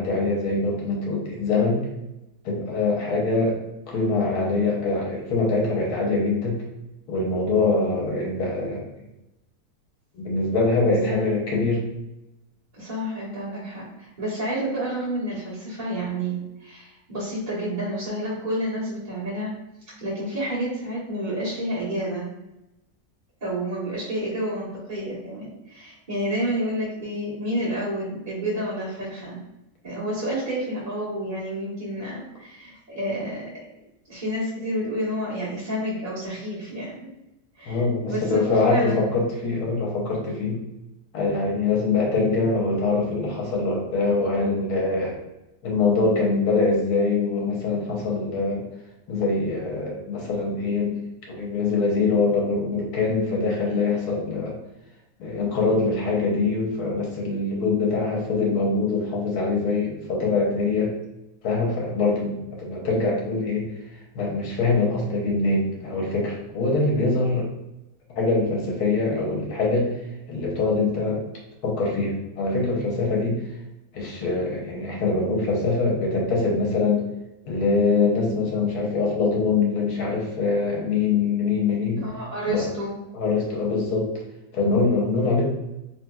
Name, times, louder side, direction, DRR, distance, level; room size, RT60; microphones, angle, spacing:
voice 1, 0.0-1.9 2.4-3.6 3.9-6.6 7.1-8.9 10.1-11.8 37.7-40.6 41.1-45.2 45.6-48.6 49.1-50.9 51.3-54.6 55.2-60.9 61.4-63.7 64.1-67.5 68.2-69.9 70.3-71.2 71.6-73.4 73.9-77.0 77.4-82.0 82.5-82.7 83.1-84.1 84.5-85.4, left 3 dB, 80° left, -1 dB, 1.4 m, -23 dB
voice 2, 12.8-19.5 20.0-22.3 23.4-29.4 29.8-33.6 34.1-37.1 37.5-39.1 82.0-83.0, equal, 30° right, -14 dB, 1.2 m, -30 dB
3.3 x 2.9 x 2.2 m, 0.92 s
omnidirectional pair, 1.6 m